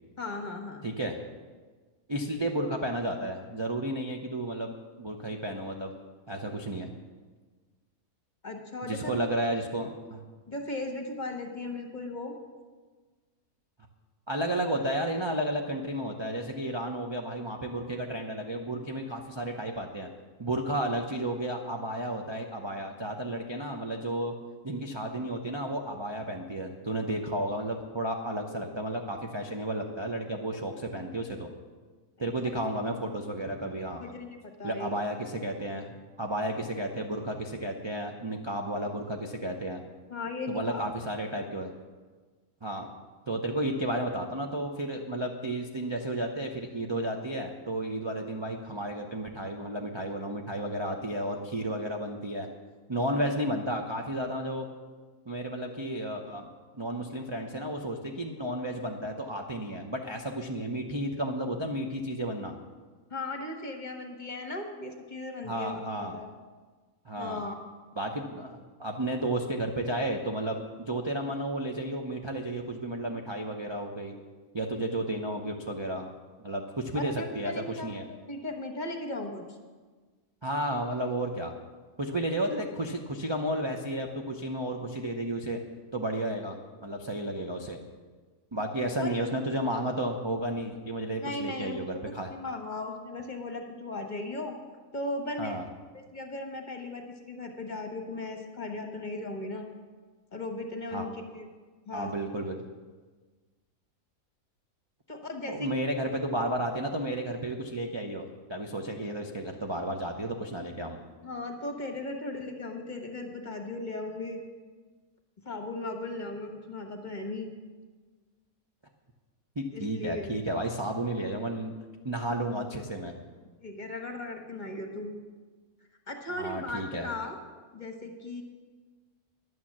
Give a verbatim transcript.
हाँ हाँ हाँ। ठीक है, इसलिए बुर्का पहना जाता है, जरूरी नहीं है कि तू मतलब बुर्का ही पहनो, मतलब ऐसा कुछ नहीं है। अच्छा, और जैसे जिसको लग रहा है, जिसको जो फेस में छुपा लेती हैं बिल्कुल वो। अलग अलग होता है यार, ये ना अलग अलग कंट्री में होता है। जैसे कि ईरान हो गया भाई, वहाँ पे बुरखे का ट्रेंड अलग है, बुरखे में काफी सारे टाइप आते हैं। बुरखा अलग चीज हो गया, अबाया होता है, अबाया ज्यादातर लड़के ना, मतलब जो जिनकी शादी नहीं होती ना, वो अबाया पहनती है, तूने देखा होगा, मतलब थोड़ा अलग सा लगता है, मतलब काफी फैशनेबल लगता है, लड़कियां बहुत शौक से पहनती है उसे। तो तेरे को दिखाऊंगा मैं फोटोज वगैरह कभी, हाँ। मुझे नहीं पता ल- ये। अबाया किसे कहते हैं, अबाया किसे कहते हैं, बुरखा किसे कहते हैं, निकाब वाला बुरखा किसे कहते हैं। हाँ, ये तो मतलब निकाब। काफी सारे टाइप के होते हैं। हाँ, तो तेरे को ईद के बारे में बताता हूँ ना, तो फिर मतलब तीस दिन जैसे हो जाते हैं, फिर ईद हो जाती है, तो ईद वाले दिन भाई हमारे घर पे मिठाई, मतलब मिठाई बोला हूँ, मिठाई वगैरह आती है और खीर वगैरह बनती है। नॉन वेज नहीं बनता काफ़ी ज़्यादा, जो मेरे मतलब कि नॉन मुस्लिम फ्रेंड्स हैं ना, वो सोचते हैं कि नॉन वेज बनता है तो आते नहीं है, बट ऐसा कुछ नहीं है। मीठी ईद का मतलब होता है मीठी चीज़ें बनना। हाँ, जैसे सेवियां बनती है ना, ये सब चीजें बनती है, हाँ मुझे पता है। हाँ हाँ। हाँ। बाकी अ, अपने दोस्त के घर पे जाए तो मतलब जो तेरा मन हो वो ले जाइए, मीठा ले जाइए कुछ भी, मतलब मिठाई वगैरह हो गई, या तुझे जो देना हो गिफ्ट्स वगैरह, मतलब कुछ भी दे अच्छा, सकती है, मीठा ऐसा लेके कुछ नहीं है। जाऊँ? मीठा मीठा लेके जाऊँ कुछ? हाँ मतलब और क्या, कुछ भी ले जाइए, तो देख खुशी खुशी का माहौल वैसे ही है, अब तू खुशी में और खुशी दे देगी उसे, तो बढ़िया रहेगा, मतलब सही लगेगा उसे। बाकी ऐसा नहीं है, उसने तुझे मांगा तो होगा नहीं कि मुझे लिए कुछ नहीं लेके नहीं, आई हो घर उसने पे कुछ खा। नहीं मांगा, उसने बस ये बोला कि तू आ जाइयो। तो पर मैं हाँ obviously अगर मैं पहली बार किसी के घर पे जा रही हूँ तो मैं ऐसे खाली हाथ तो नहीं जाऊंगी ना। और वो भी इतने हाँ उनके हाँ खास। बिल्कुल बिल्कुल। तो अब ओ, जैसे कि मेरे घर पे तो बार बार आती है ना, तो मेरे घर पे भी कुछ लेके आई हो, कभी सोचे कि ये तो इसके घर तो बार बार जाती है तो कुछ ना लेके आऊं। हाँ, तो तेरे घर थोड़ी लेके आऊंगी, तेरे घर बता दियो ले आऊंगी। साबुन वाबुन ले आऊंगी, कुछ मैं आता तो है नहीं। ठीक ठीक है, इसलिए ठीक है भाई, साबुन ही ले जाऊंगा, नहा लूंगा अच्छे से मैं। ठीक है, रगड़ रगड़ के नहाइयो तू। अच्छा, और एक हाँ बात ठीक है। बता। जैसे कि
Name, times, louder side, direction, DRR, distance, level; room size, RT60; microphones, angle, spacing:
voice 1, 0.2-0.8 8.4-9.3 10.5-12.4 32.2-32.3 34.0-34.9 40.1-40.8 63.1-66.3 67.2-67.5 76.9-79.5 89.0-89.1 91.2-94.6 94.9-95.6 95.9-99.7 100.3-101.5 101.9-102.1 105.1-105.7 111.2-114.4 115.4-117.5 119.7-120.4 123.6-125.2 126.1-127.4 127.7-128.4, left 2 dB, 35° left, 4 dB, 1.3 m, -37 dB
voice 2, 0.8-1.2 2.1-5.9 6.3-6.9 8.9-10.2 14.3-20.1 20.4-24.3 24.6-31.5 32.2-34.1 34.6-39.8 40.5-41.7 42.6-42.9 43.3-52.5 52.9-54.7 55.3-56.5 56.7-62.5 65.4-66.1 67.1-67.4 68.0-74.1 74.5-76.1 76.4-78.0 80.4-81.5 82.0-85.6 85.9-87.8 88.5-92.3 95.4-95.7 100.9-101.1 101.9-102.6 105.5-111.0 119.6-121.7 122.0-123.1 126.3-127.1, right 1 dB, 25° right, 0 dB, 0.6 m, -32 dB
11.0 x 8.9 x 7.3 m, 1.4 s
omnidirectional pair, 1.6 m